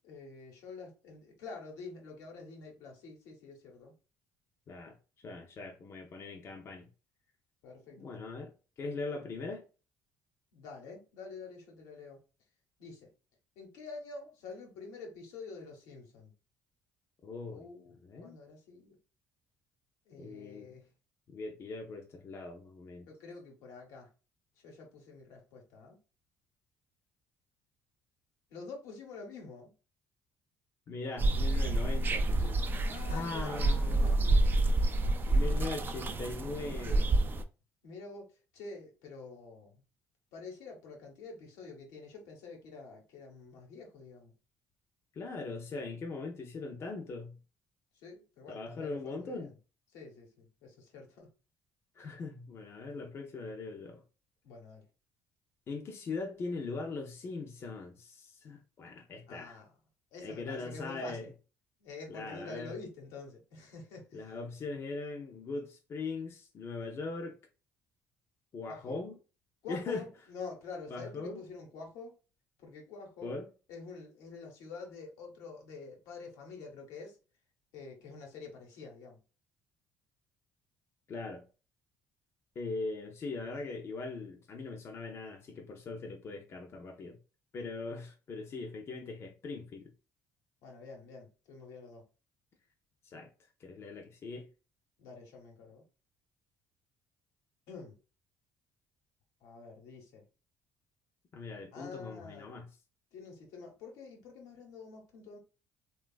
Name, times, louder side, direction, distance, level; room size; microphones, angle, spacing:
voice 1, 0.0-3.9 7.6-8.1 10.5-12.2 12.8-13.1 13.5-16.3 17.5-19.0 20.1-20.9 23.1-24.1 24.6-26.0 28.5-29.7 32.8-34.5 37.8-39.8 40.3-44.3 47.9-49.5 49.9-51.3 54.4-54.8 59.3-59.7 60.1-61.3 61.8-64.4 68.6-69.0 69.6-72.1 72.6-73.4 73.7-77.2 77.7-79.2 90.6-92.1 95.0-95.8 97.7-98.0 99.4-100.2 101.7-102.5 103.1-105.4, left 4 dB, 85° left, 0.9 m, -47 dB
voice 2, 4.7-5.0 5.2-6.9 8.0-8.5 8.8-9.6 17.2-17.7 18.0-18.4 20.2-20.7 21.3-23.1 30.9-32.6 33.1-34.2 35.3-37.1 45.1-47.4 48.5-49.5 51.9-54.0 55.7-59.6 60.2-61.3 62.1-62.7 64.1-67.4 68.5-69.2 69.7-70.1 70.9-71.4 73.2-73.5 81.1-81.4 82.6-87.2 87.5-89.9 93.0-93.3 93.6-94.5 101.3-102.7, left 3 dB, 45° left, 0.5 m, -40 dB
sound 1, 31.2-37.4, right 2 dB, 35° right, 0.4 m, -28 dB
3.0 x 2.3 x 2.2 m
cardioid pair, 90°, 6 cm